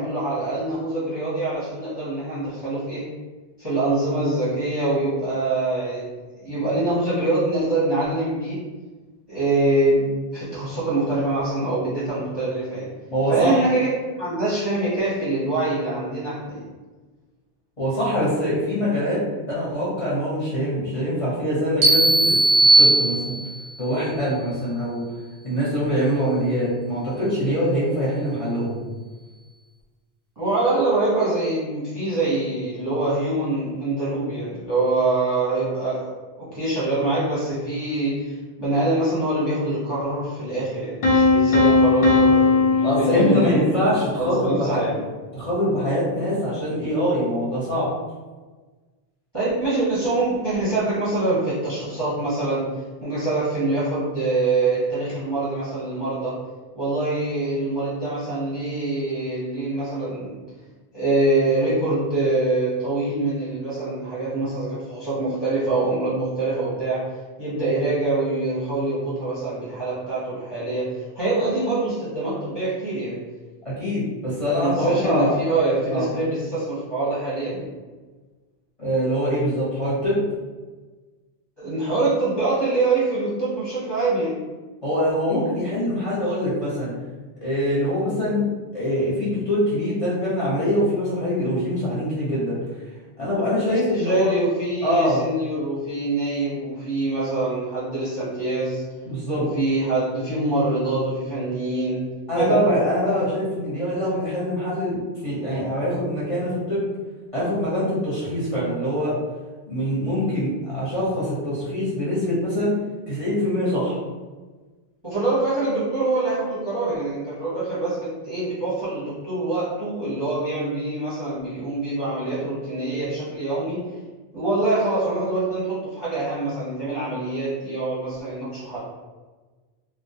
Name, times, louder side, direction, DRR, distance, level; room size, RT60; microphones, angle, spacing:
voice 1, 0.0-3.0 3.6-6.1 6.4-8.6 9.3-12.9 13.3-13.9 14.1-16.6 30.4-43.6 44.2-45.0 49.3-52.7 53.0-56.4 56.7-60.4 60.9-67.1 67.4-73.2 74.6-77.7 81.6-84.4 93.6-98.8 99.4-102.1 102.3-102.6 115.0-123.8 124.3-128.8, right 2 dB, 25° right, -10 dB, 0.7 m, -24 dB
voice 2, 13.1-13.6 17.8-19.2 19.5-22.4 22.8-23.4 23.8-25.0 25.4-28.8 42.8-44.8 45.3-47.9 73.6-75.4 75.9-76.1 78.8-80.2 84.8-86.9 87.4-88.4 88.7-92.6 93.2-94.4 94.8-95.2 99.1-99.4 102.3-106.9 107.3-109.2 109.7-112.8 113.1-114.0, equal, 35° left, -10 dB, 0.7 m, -23 dB
sound 1, 21.8-23.7, right 2 dB, 65° right, 0.7 m, -17 dB
Piano, 41.0-43.9, left 3 dB, 60° left, 0.3 m, -18 dB
2.2 x 2.1 x 2.7 m, 1.3 s
omnidirectional pair, 1.1 m